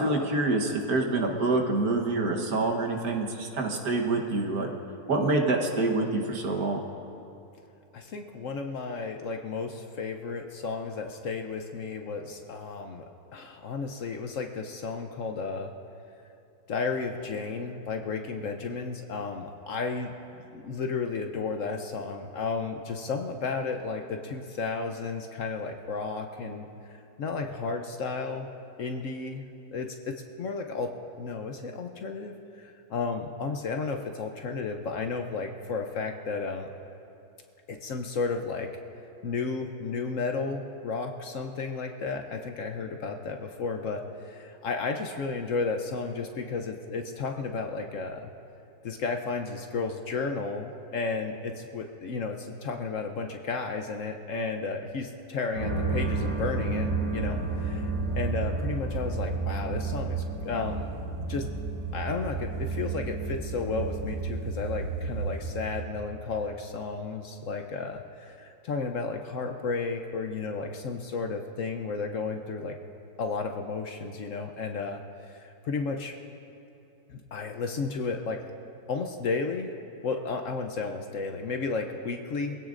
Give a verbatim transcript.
I'm really curious if there's been a book, a movie, or a song or anything that's just kind of stayed with you. Like, what made that stay with you for so long? I think one of my like most favorite songs that stayed with me was um, honestly it was like this song called uh, "Diary of Jane" by Breaking Benjamins. Um, I literally adore that song. Um, just something about it, like the two thousands kind of like rock and not like hard style indie. It's it's more like al- no, is it alternative? Um, honestly, I don't know if it's alternative, but I know like for a fact that um, it's some sort of like new new metal rock, something like that. I think I heard about that before, but I, I just really enjoy that song just because it's it's talking about like a this guy finds this girl's journal, and it's with you know it's talking about a bunch of guys in it, and uh, he's tearing out the pages and burning it, you know, and uh, pretty much I was like, wow, this song is um, just I don't know, it, it feels like it fits so well with me too, because I like kind of like sad, melancholic songs, like uh, talking about like heartbreak or you know like some sort of thing where they're going through like a lot of emotions, you know, and uh, pretty much I listen to it like almost daily. Well, I I wouldn't say almost daily, maybe like weekly.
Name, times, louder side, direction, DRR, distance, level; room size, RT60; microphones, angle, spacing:
voice 1, 0.0-4.7 5.1-6.8, right 2 dB, 65° right, 1 dB, 1.7 m, -26 dB
voice 2, 7.9-15.7 16.7-20.1 20.5-28.5 28.8-29.5 29.7-30.9 31.2-36.7 37.7-38.7 39.2-48.3 48.8-60.9 61.3-61.5 61.9-72.8 73.2-76.1 77.1-78.4 78.9-79.7 80.0-82.6, left 4 dB, 60° left, 5 dB, 1.0 m, -33 dB
sound 1, 55.5-65.5, right 3 dB, 90° right, 4.8 m, -31 dB
23.5 x 16.5 x 2.5 m, 2.7 s
omnidirectional pair, 1.7 m